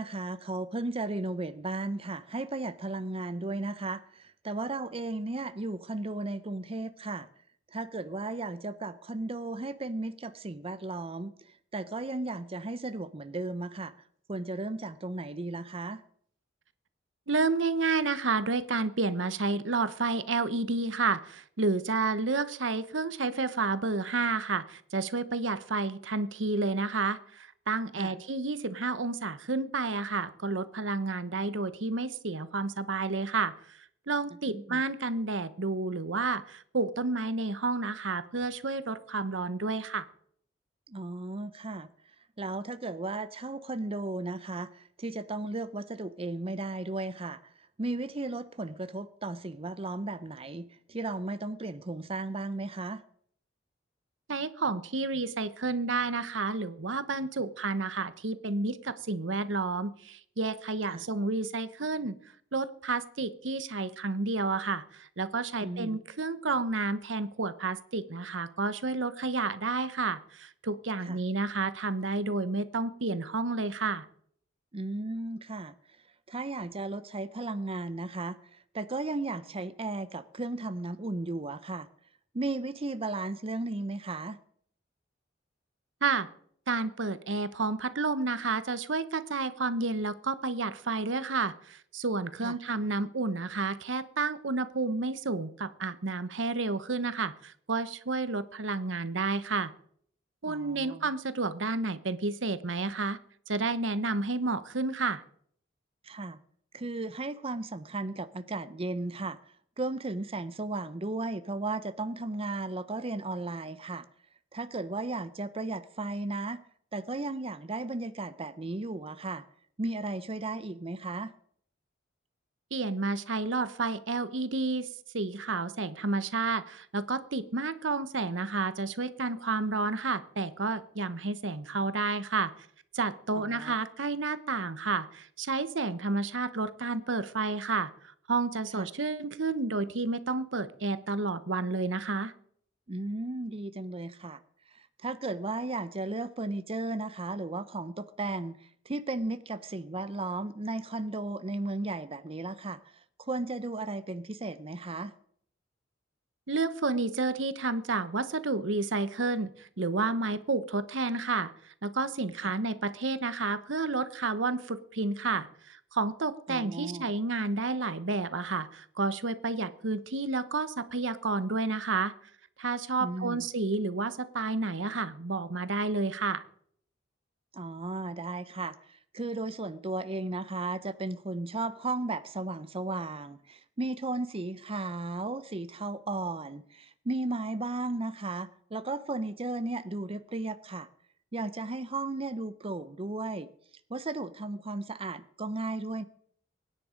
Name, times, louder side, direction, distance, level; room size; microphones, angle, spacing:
voice 1, 0.0-7.3 7.7-13.9 14.3-16.0 28.0-28.2 34.5-34.8 40.9-41.9 42.4-53.0 60.8-61.1 65.6-66.0 71.0-71.2 74.7-75.7 76.3-81.9 82.3-84.4 92.4-92.5 100.5-101.1 106.0-106.4 106.7-109.4 109.8-114.0 114.5-116.6 116.9-119.4 119.8-121.3 133.3-133.7 138.7-138.9 142.9-144.4 144.7-152.9 153.2-155.1 162.4-162.5 166.5-167.1 173.0-173.4 177.5-190.9 191.3-193.5 193.9-196.0, right 2 dB, 30° right, 0.7 m, -35 dB
voice 2, 17.3-33.5 34.1-40.1 54.3-62.1 62.5-74.0 86.0-86.3 86.7-99.7 100.4-103.2 103.5-105.2 122.7-124.9 125.1-132.5 132.9-137.9 138.3-142.3 156.5-161.5 161.8-172.1 172.6-176.4, right 3 dB, 85° right, 1.0 m, -30 dB
23.5 x 10.0 x 5.2 m
head